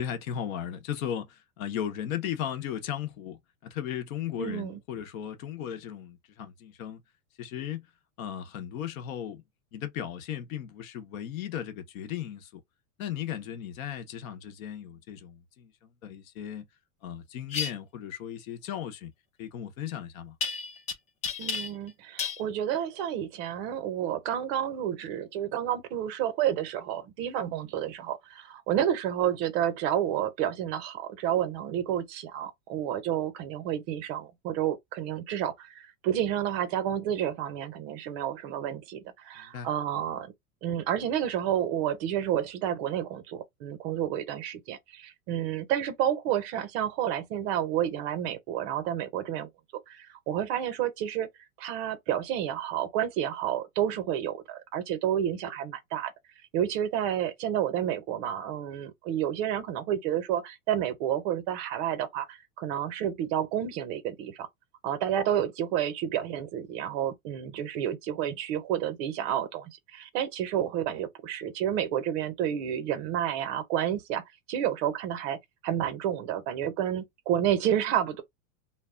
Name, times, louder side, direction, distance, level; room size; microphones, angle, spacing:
voice 1, 0.0-7.0 7.4-7.9 8.2-9.4 9.7-12.6 13.0-16.7 17.0-19.1 19.4-20.4 39.4-39.7, left 9 dB, 70° left, 0.8 m, -36 dB
voice 2, 4.4-4.8 21.4-40.3 40.6-49.5 49.9-51.3 51.6-56.1 56.5-64.5 64.8-78.2, right 10 dB, 45° right, 0.6 m, -30 dB
sound 1, 17.5-17.7 20.4-20.9 21.2-21.9 22.2-22.4, left 5 dB, 20° left, 0.4 m, -32 dB
2.2 x 2.0 x 3.5 m
supercardioid pair, 130°, 43 cm